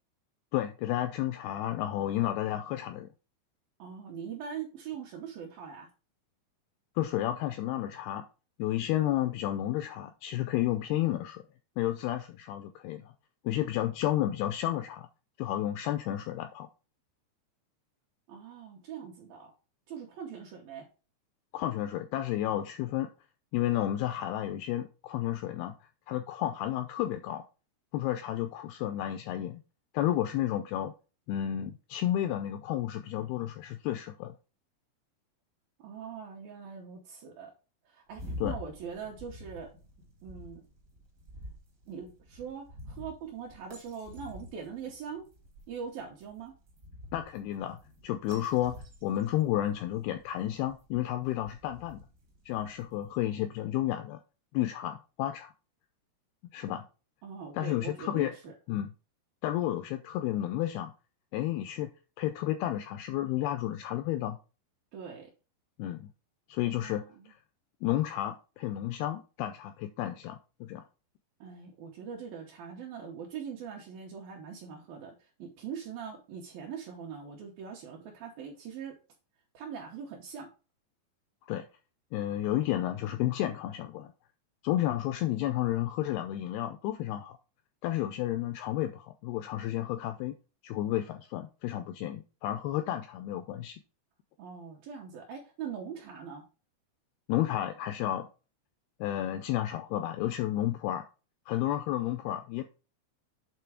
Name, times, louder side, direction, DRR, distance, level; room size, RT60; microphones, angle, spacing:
voice 1, 0.5-3.1 7.0-8.3 8.6-11.4 11.8-13.1 13.4-15.1 15.4-16.7 21.5-23.1 23.5-25.7 26.1-27.4 27.9-29.6 29.9-30.9 31.3-34.3 38.4-38.6 47.1-48.8 49.0-52.0 52.5-54.2 54.5-55.5 56.5-56.8 57.5-58.3 58.7-58.9 59.4-60.9 61.3-61.9 62.2-64.4 65.8-66.1 66.5-67.0 67.8-70.8 81.5-81.7 82.1-84.1 84.6-87.4 87.8-90.3 90.6-93.8 97.3-98.3 99.0-101.0 101.5-102.6, left 13 dB, 90° left, 8 dB, 2.2 m, -31 dB
voice 2, 3.8-5.9 18.3-19.5 19.9-20.9 35.8-37.5 37.9-39.7 40.2-40.6 41.9-45.3 45.7-46.6 57.2-58.5 64.9-65.3 66.6-67.3 71.4-79.0 79.5-80.5 94.4-96.4, right 7 dB, 70° right, -2 dB, 2.4 m, -42 dB
sound 1, 38.1-53.3, left 1 dB, 45° right, 1.2 m, -48 dB
8.4 x 3.8 x 4.8 m, 0.33 s
omnidirectional pair, 5.1 m